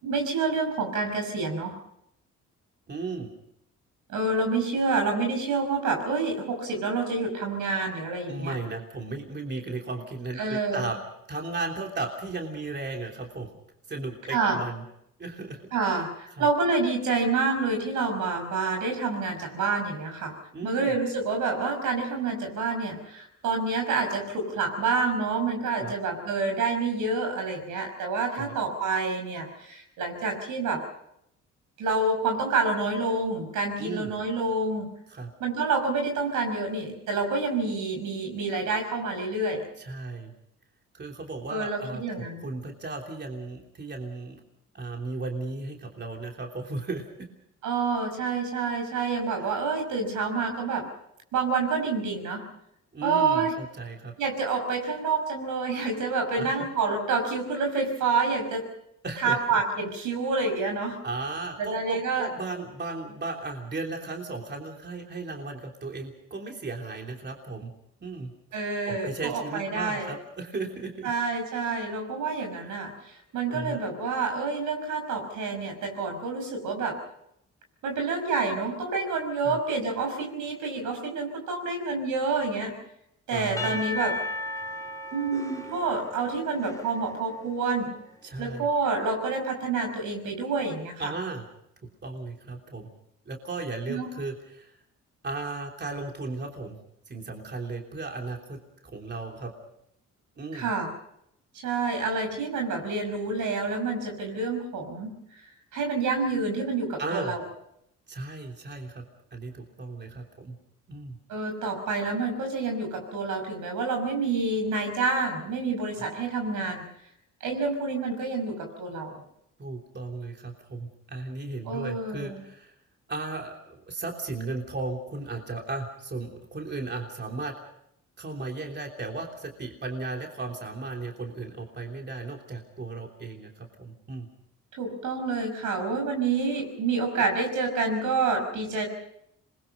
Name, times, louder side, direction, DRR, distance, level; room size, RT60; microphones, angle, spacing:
voice 1, 0.0-1.8 4.1-8.5 10.4-10.9 14.3-14.6 15.7-20.3 20.6-30.8 31.8-34.9 35.4-39.7 41.5-42.5 47.6-50.9 51.3-52.5 53.0-53.5 54.2-58.7 59.2-61.0 61.6-62.3 68.5-70.1 71.0-77.0 77.8-82.8 83.3-84.2 85.1-88.0 88.4-91.1 93.9-94.1 100.5-100.9 101.6-105.1 105.7-107.4 111.3-116.9 117.4-119.2 121.7-122.4 134.7-138.9, right 4 dB, 85° right, 4 dB, 5.8 m, -28 dB
voice 2, 2.9-3.3 8.3-11.0 11.3-13.5 13.9-14.8 15.2-16.1 16.4-16.5 20.5-21.0 25.8-25.9 28.3-28.5 33.8-34.2 35.1-35.3 39.8-40.3 40.9-44.4 44.7-47.3 49.4-49.5 52.9-54.1 56.3-56.7 59.0-59.4 61.0-67.7 68.0-68.3 68.8-71.1 72.6-72.8 73.5-73.8 79.4-79.6 83.3-83.8 88.2-88.7 91.0-91.5 92.0-92.9 93.2-94.8 95.2-96.8 97.0-99.5 100.4-100.7 107.0-107.4 108.1-109.0 109.3-110.6 110.9-111.2 116.0-116.1 119.6-122.7 123.1-127.5 128.2-134.3, right 3 dB, 35° right, 1 dB, 3.3 m, -35 dB
Percussion / Church bell, 83.6-87.7, left 2 dB, 10° left, 2.2 m, -36 dB
26.5 x 21.0 x 5.3 m, 0.74 s
cardioid pair, 90°, 30 cm